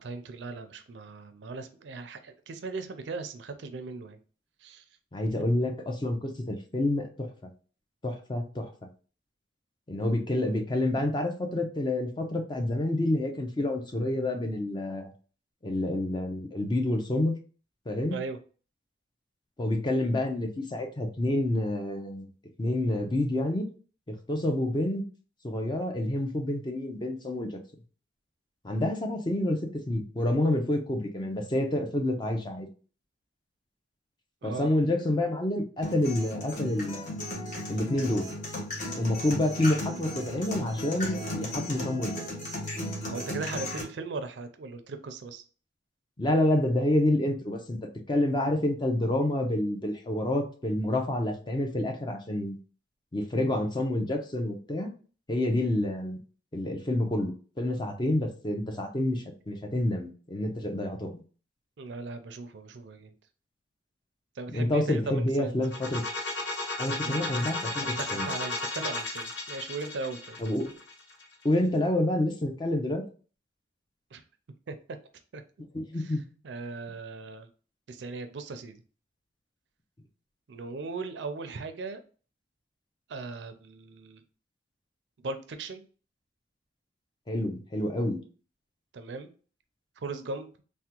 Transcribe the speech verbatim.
تايم تو، لا لا مش ما ما انا سم... يعني ح... كده سمعت اسمه قبل كده بس ما خدتش بالي منه يعني. عايز اقول لك اصلا قصه الفيلم تحفه، تحفه تحفه. ان هو بيتكلم بيتكلم بقى، انت عارف فتره ال- الفتره بتاعت زمان دي اللي هي كان فيه العنصريه بقى بين ال ال ال ال- البيض والسمر، فاهم؟ ايوه. هو بيتكلم بقى ان في ساعتها اتنين آه، اتنين بيض يعني اغتصبوا بنت صغيره، اللي هي المفروض بنت مين؟ بنت صامويل جاكسون. عندها سبع سنين ولا ست سنين، ورموها من فوق الكوبري كمان، بس هي ت- فضلت عايشه عادي. اه. فصامويل جاكسون بقى يا معلم قتل ال قتل ال الاتنين دول. والمفروض بقى في محاكمه بتتعمل عشان يحاكموا صامويل جاكسون. هو انت كده حرقت لي الفيلم ولا حرقت ولا قلت لي القصه بس؟ لا لا لا، ده, ده هي دي الانترو بس. انت بتتكلم بقى، عارف انت الدراما بال بالحوارات بالمرافعه اللي هتتعمل في الاخر عشان يفرجوا عن صامويل جاكسون وبتاع. هي دي ال ال- الفيلم كله. فيلم ساعتين بس، انت ساعتين مش هت مش هتندم ان انت ضيعتهم. لا لا بشوفه بشوفه اكيد. طب انت بتحب ايه اصلا تاني؟ طب بتحب انت ايه سايد. افلام فتره؟ انا كنت هقول لك انا بعشق افلام قصه التاريخ. على الكتاب على المصري. ماشي قول انت الاول طيب. طب قول، قول انت الاول بقى، أنا لسه متكلم دلوقتي. آه... التسعينات. بص يا سيدي، نقول اول حاجه بالب فيكشن. حلو، حلو قوي. تمام. فورست جامب.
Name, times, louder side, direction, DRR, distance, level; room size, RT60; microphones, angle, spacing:
voice 1, 0.0-4.2 4.6-4.8 18.1-18.4 34.4-34.7 43.1-45.4 61.8-63.1 64.4-65.5 67.0-67.2 67.7-70.4 74.1-74.2 74.7-74.8 75.3-75.4 76.0-76.1 76.4-77.5 77.9-78.8 80.5-82.0 83.1-84.2 85.2-85.8 88.9-89.3 90.0-90.5, right 3 dB, 70° right, 9 dB, 0.4 m, -38 dB
voice 2, 5.1-7.3 8.0-8.7 9.9-15.1 15.6-17.4 17.9-18.2 19.6-22.3 22.6-23.7 24.1-25.0 25.4-27.6 28.6-29.6 29.9-32.7 34.4-37.1 37.7-38.3 39.0-42.1 46.2-47.8 48.1-52.6 53.1-54.9 55.3-56.2 56.5-61.2 64.5-66.0 66.8-68.3 70.4-70.8 71.4-73.0 75.7-76.3 87.3-88.2, left 1 dB, 25° left, 4 dB, 0.5 m, -28 dB
sound 1, 35.8-43.8, left 1 dB, 45° left, 0.8 m, -35 dB
sound 2, 65.6-71.4, left 2 dB, 85° left, 0.7 m, -34 dB
3.4 x 2.1 x 2.8 m, 0.38 s
head